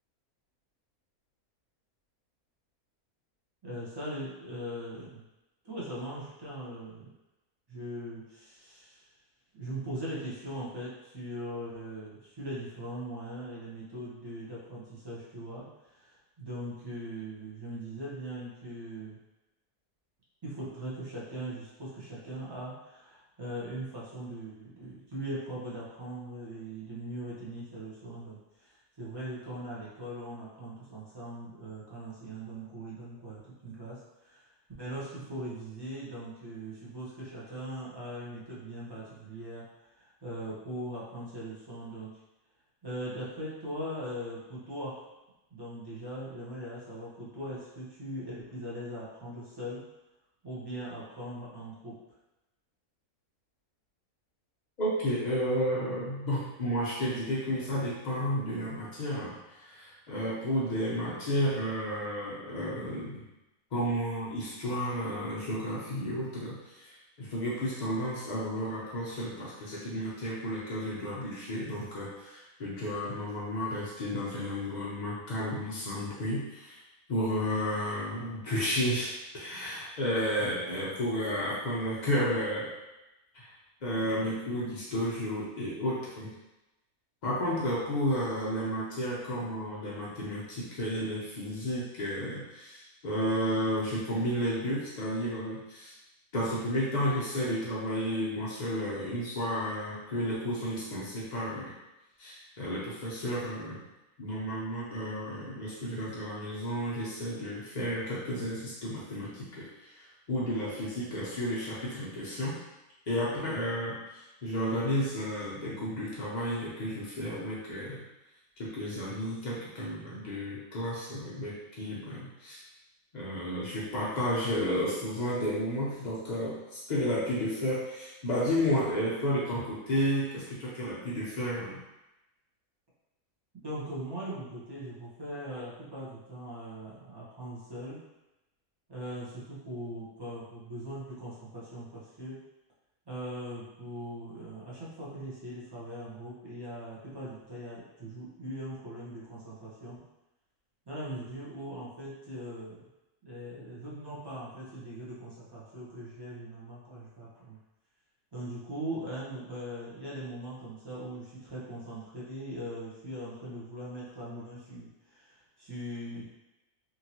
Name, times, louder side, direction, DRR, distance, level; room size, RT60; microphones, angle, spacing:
voice 1, 3.6-5.2 5.6-7.1 7.7-9.1 9.5-19.2 20.4-42.1 42.8-45.1 45.5-49.8 50.4-51.9 80.4-80.8 133.6-138.0 138.9-142.4 143.1-150.0 150.9-152.9 153.2-157.6 158.3-166.2, right 1 dB, 25° right, -7 dB, 0.6 m, -40 dB
voice 2, 54.8-63.2 63.7-76.8 77.1-82.7 83.3-83.5 83.8-86.3 87.2-95.9 96.3-101.7 102.2-103.8 104.2-112.6 113.1-118.0 118.6-122.6 123.1-131.8, equal, 75° left, -7 dB, 0.4 m, -32 dB
3.0 x 2.7 x 2.8 m, 0.98 s
omnidirectional pair, 1.6 m